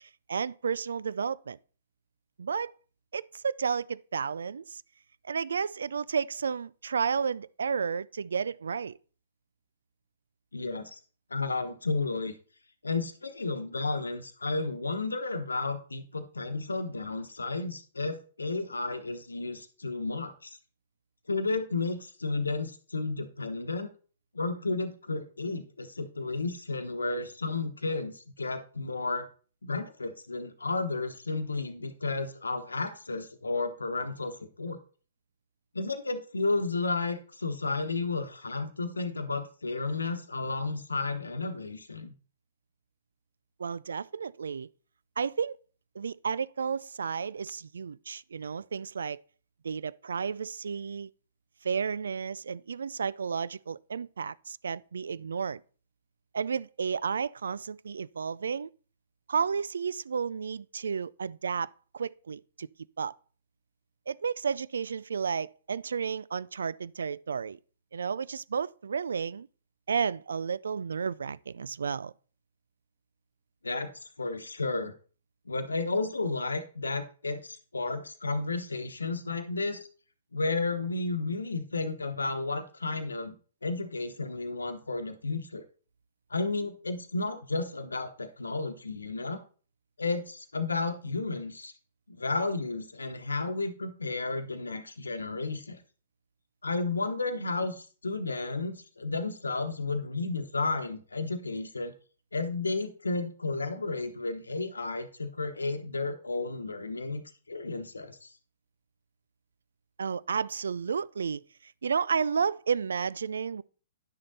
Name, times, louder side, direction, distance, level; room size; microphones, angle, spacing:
voice 1, 0.0-1.6 2.4-2.7 3.1-4.8 5.2-9.0 43.6-44.7 45.2-45.6 46.0-49.2 49.6-51.1 51.6-55.6 56.3-58.7 59.3-62.7 63.0-63.1 64.1-67.6 67.9-69.5 69.9-72.1 110.0-113.6, right 6 dB, 75° right, 0.4 m, -32 dB
voice 2, 10.5-11.0 11.3-12.3 12.8-20.6 21.3-23.9 24.3-29.3 29.6-34.8 35.7-42.1 73.6-73.9 74.2-74.9 75.5-79.9 80.3-83.3 83.6-85.6 86.3-89.4 90.0-91.7 92.1-95.8 96.6-101.9 102.3-107.2 107.5-108.3, left 3 dB, 90° left, 1.0 m, -32 dB
10.5 x 6.6 x 4.1 m
hypercardioid pair, 120°, 0 cm